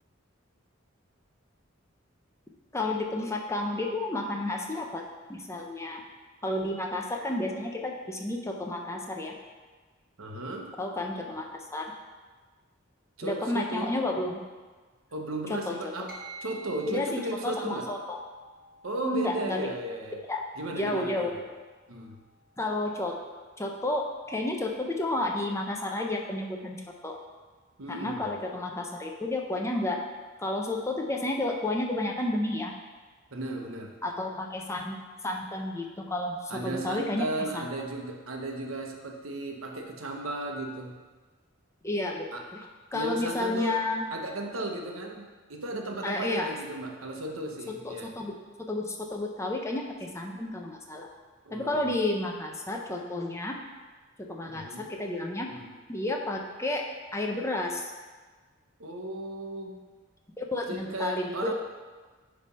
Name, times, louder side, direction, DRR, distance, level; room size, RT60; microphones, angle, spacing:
voice 1, 2.7-5.0 5.3-6.0 6.4-9.3 10.8-11.4 11.7-11.9 13.2-14.4 15.6-15.9 16.9-18.2 19.0-19.7 20.3-20.4 20.8-21.3 22.6-23.1 23.6-26.8 27.0-27.2 27.9-30.0 30.4-32.7 34.0-35.0 35.2-37.3 37.5-37.7 41.8-42.2 42.9-44.0 46.0-46.5 47.8-48.3 48.7-51.1 51.5-53.5 54.2-55.5 55.9-56.8 57.1-57.9 60.4-61.5, left 2 dB, 15° left, 1 dB, 0.6 m, -31 dB
voice 2, 10.2-10.7 13.2-13.9 15.1-16.1 16.4-17.9 18.8-20.2 20.6-21.4 21.9-22.2 27.8-28.4 33.3-33.9 36.5-41.0 42.3-42.4 42.9-43.8 44.1-48.1 51.4-51.9 54.4-54.9 55.5-55.7 58.8-59.8 60.7-61.5, right 1 dB, 90° right, 2 dB, 1.0 m, -35 dB
sound 1, 16.1-25.8, right 3 dB, 45° right, 1.1 m, -53 dB
9.3 x 3.3 x 5.5 m, 1.4 s
head